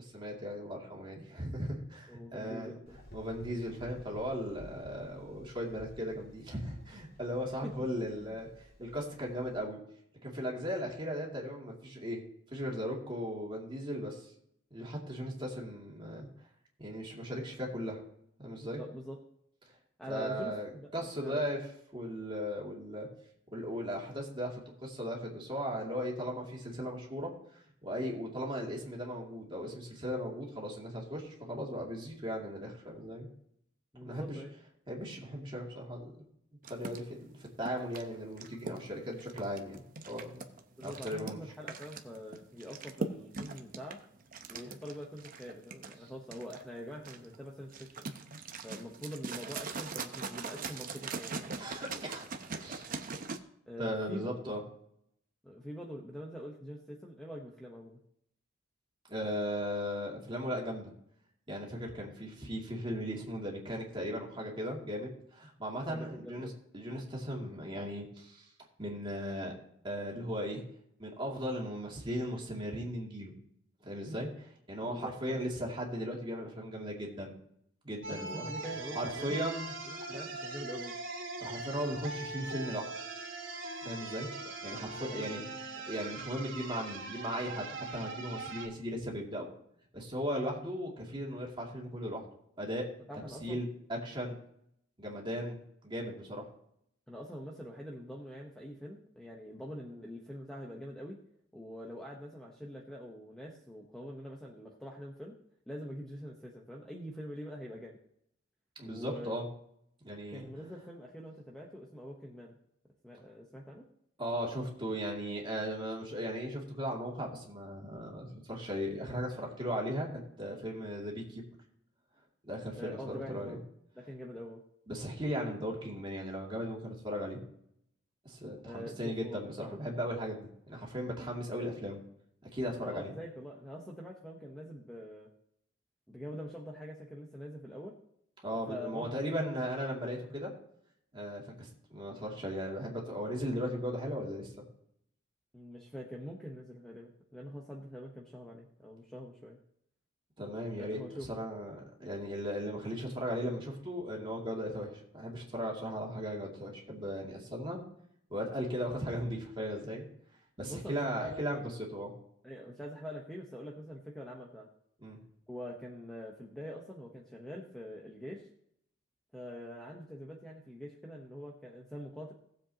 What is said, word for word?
بس مات يعني الله يرحمه يعني. وفان آه، ديزل. وفان ديزل فاهم، فاللي هو ال- آه، وشويه بنات كده جامدين. فاللي هو صح كل ال- الكاست كان جامد قوي. لكن في الاجزاء الاخيره دي تقريبا ما فيش ايه مفيش غير ذا روك وفان ديزل بس. حتى جون ستاسم آه، يعني مش ما شاركش فيها كلها. فاهم ازاي؟ اه بالظبط. على جون س- ب- فالقص ب- ضعف وال... وال... وال... والاحداث ضعفت والقصه ضعفت، بس هو اللي هو ايه، طالما في سلسله مشهوره واي وطالما الاسم ده موجود او اسم السلسله ده موجود، خلاص الناس هتخش، فخلاص بقى بيزيتوا يعني من الاخر. فاهم ازاي؟ ما بالظبط بحبش ايه. ما بحبش ما بحبش انا بصراحه الطريقه دي في ال- في التعامل يعني من المنتجين او الشركات بشكل عام يعني. هو ما بالظبط، عشان مثلا بحترمهمش. حلقه فاهم فبيأثر في الفيلم بتاعك، ويحط لك بقى كونسيبت خيالي فاهم يعني. خلاص هو احنا يا جماعه احنا بنتابع ساينس فيكشن، فالمفروض ان الموضوع اكشن، فمش يبقى اكشن منطقي شويه. آه، آه في بالظبط برضه اه. في برضه بدل ما انت قلت جيسون ستيثم، ايه رايك بافلام عموما؟ آه، افلامه لا جامده. يعني فاكر كان في في في فيلم ليه اسمه ذا ميكانيك تقريبا او حاجه كده جامد. اه ده وعامه كان جامد جون قوي. جون ستاثام يعني من آه، آه، اللي هو ايه، من افضل الممثلين المستمرين من جيله. فاهم ازاي؟ يعني هو بالظبط حرفيا اه. لسه لحد دلوقتي بيعمل افلام جامده جدا جدا. وفي هو حاجه تانية اقول لك عليها، حرفيا بلاك ماس كان جامد قوي برضه. حرفيا هو بيخش يشيل فيلم لوحده. فاهم ازاي؟ يعني حرفيا اه يعني، بالظبط. يعني مش مهم تجيب مع مين، تجيب مع اي حد، حتى لو هتجيب ممثلين يا سيدي لسه بيبداوا، بس هو لوحده كفيل انه يرفع الفيلم كله لوحده. اداء، انت عارف انا اصلا، تمثيل، اكشن، جمدان، جامد بصراحه. انا اصلا الممثل الوحيد اللي ضامنه يعني في اي فيلم، يعني ضامن ان الفيلم بتاعه هيبقى جامد قوي. ولو قاعد مثلا مع شله كده او ناس وقرروا ان انا مثلا اللي اقترح عليهم فيلم، لازم اجيب جيسون ستاثام فاهم، اي فيلم ليه بقى هيبقى جامد. بالظبط وكان اه. يعني منزل فيلم اخير لو انت تابعته اسمه وركينج مان، سمعت عنه؟ اه شفته يعني، آه ما- مش يعني ايه، شفته كده على الموقع بس ما ما اتفرجتش عليه. اخر حاجه اتفرجت له عليها كانت فيلم ذا بي كيبر. ده اخر فيلم اه آه، اتفرجت له تابعته عليه. برضه، ده كان جامد قوي. بس احكي لي عن ذا وركينج مان، يعني لو جامد ممكن اتفرج عليه. بس انت آه حمستني شوف جدا هو بصراحه، بحب قوي الحاجات دي يعني، حرفيا بتحمس قوي لافلامه. اكيد هتفرج اه عليه. زيك والله، انا اصلا تابعته فاهم، كان نازل ب- بجوده مش افضل حاجه عشان كان لسه نازل في الاول. اه بال- ما هو فبرضه تقريبا حبيته فاهم. انا لما لقيته كده آه فكست ما اتفرجتش عليه يعني. بحب أت... هو نزل دلوقتي بجوده حلوه ولا لسه؟ مش فاكر، ممكن نزل غالبا لانه خلاص عدى تقريبا كام شهر عليه او مش شهر وشويه. تمام يا ريت. فهو بس شوف. انا يعني اللي اللي ما خليش اتفرج عليه لما شفته ان هو الجوده لقيتها وحشه. ما بحبش اتفرج بصراحه على حاجه جودتها وحشه. بحب يعني استنى واتقل كده واخد حاجه نظيفه. فاهم ازاي؟ بس بص احكي انا مش عايز لي احرق احكي لي لك، عن قصته اه. أيوة، مش عايز احرق لك فيه، بس اقول لك مثلا الفكره العامه بتاعته. أمم. هو كان في البدايه اصلا هو كان شغال في الجيش، فعنده تدريبات يعني في الجيش كده ان هو كان انسان مقاتل.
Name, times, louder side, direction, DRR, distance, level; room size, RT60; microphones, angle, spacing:
voice 1, 0.1-2.7 3.1-9.8 10.2-12.2 12.5-14.3 14.7-16.3 16.8-18.0 18.4-18.8 20.1-21.6 21.9-23.1 23.5-33.3 34.0-34.4 34.9-36.2 36.7-40.4 40.8-41.4 51.6-52.3 52.6-52.9 53.8-54.6 59.1-60.9 61.5-68.5 68.8-69.5 69.8-70.6 71.0-73.3 73.8-77.4 77.8-78.5 78.9-79.7 81.4-82.9 83.8-84.3 84.6-85.4 85.9-89.5 89.9-92.3 92.6-92.9 93.1-94.4 95.0-96.5 108.8-109.5 110.0-110.5 114.2-120.1 120.4-121.4 122.4-123.6 124.9-127.4 128.2-132.0 132.5-133.1 138.4-140.5 141.1-144.5 150.4-157.8 158.3-160.0 160.6-161.6 161.9-162.1 165.0-165.2, equal, 25° right, -2 dB, 2.5 m, -37 dB
voice 2, 2.1-3.0 7.6-7.7 8.2-8.4 18.8-19.2 20.0-21.5 33.9-34.5 40.7-44.0 44.5-48.1 48.6-51.6 53.7-54.4 55.4-58.0 65.9-66.5 74.8-75.4 78.1-79.4 79.9-81.0 84.9-85.4 93.1-93.6 97.1-101.2 101.5-105.3 105.7-108.0 108.9-109.3 110.3-112.5 113.0-113.9 122.8-123.6 123.9-124.6 128.6-129.7 132.7-135.3 136.1-137.9 138.5-139.6 145.5-149.6 150.8-151.3 160.6-161.7 162.4-164.7 165.5-168.5 169.3-172.3, equal, 5° left, -1 dB, 1.0 m, -45 dB
Gurgling / Engine, 2.9-9.6, right 1 dB, 50° left, 2.6 m, -54 dB
sound 1, 36.6-53.4, right 4 dB, 45° right, 0.8 m, -42 dB
sound 2, 78.0-88.7, right 3 dB, 70° right, 2.3 m, -41 dB
18.0 x 7.6 x 2.9 m, 0.72 s
head